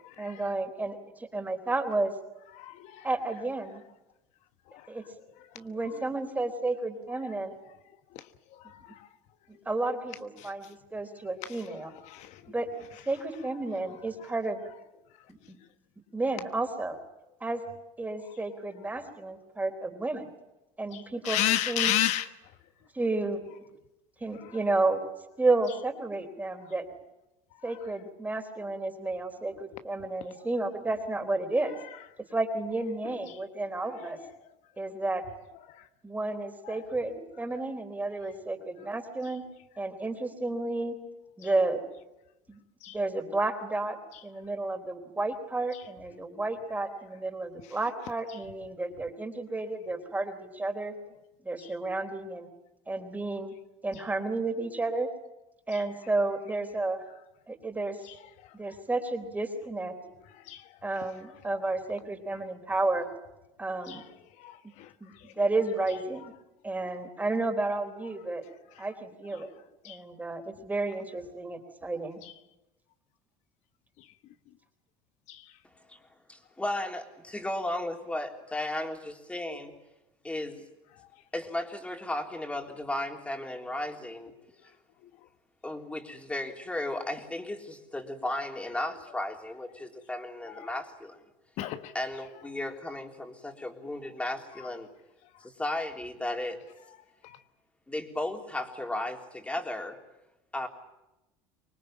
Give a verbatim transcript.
And I'm going, and, and my thought was, again, it's when someone says sacred feminine, a lot of people's mind just goes to a female. But sacred feminine is part of men also, as is sacred masculine part of women. And people seem to, can, you know, still separate them, that sacred masculine is male, sacred feminine is female, but that's not what it is. It's like the yin-yang within all of us, is that one is sacred feminine and the other is sacred masculine. And interestingly, the there's a black dot in the middle of the white part, and there's a white dot in the middle of the black part, meaning that they're integrated, they're part of each other, they're surrounding and, and being in harmony with each other. And so there's a there's there's such a disconnect um, of our sacred feminine power um, that is rising. And I don't know about all of you, but I can feel it, and uh, it's very interesting and exciting. Well, and to go along with what Diane was just saying is, as much as we're talking about the divine feminine rising, which is very true, I think it's just the divine in us rising, which is the feminine and the masculine. And we are coming from such a wounded masculine society that it's, they both have to rise together. Uh,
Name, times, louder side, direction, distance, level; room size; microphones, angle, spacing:
voice 1, 0.2-2.1 3.0-3.8 4.9-5.0 5.6-7.5 9.5-11.9 12.5-12.7 13.1-14.7 15.3-15.6 16.1-17.0 17.4-17.6 18.0-20.3 20.8-21.9 22.9-23.4 24.2-25.0 25.4-26.8 27.6-31.8 32.3-34.2 34.8-35.2 36.0-39.4 39.8-40.9 41.4-41.8 42.5-42.6 42.9-44.0 44.2-50.9 51.4-52.5 52.9-53.5 53.8-55.1 55.7-57.1 57.5-58.0 58.5-59.9 60.8-63.1 63.6-64.0 65.0-66.3 66.6-68.4 68.8-69.5 69.8-72.2, right 2 dB, 15° right, 3.8 m, -31 dB
voice 2, 2.5-3.1 8.8-9.0 10.4-10.5 12.1-12.4 21.2-22.2 36.6-36.8 42.8-42.9 60.5-60.6 63.9-64.0 64.4-64.9 69.8-70.0 75.3-75.4 91.6-91.9 97.2-97.4, left 13 dB, 65° left, 1.3 m, -31 dB
voice 3, 76.3-79.7 80.2-80.6 81.3-84.3 85.6-91.2 91.9-94.9 95.4-96.6 97.9-100.0 100.5-100.7, left 1 dB, 10° left, 3.7 m, -35 dB
25.0 x 20.5 x 9.0 m
supercardioid pair, 110°, 13 cm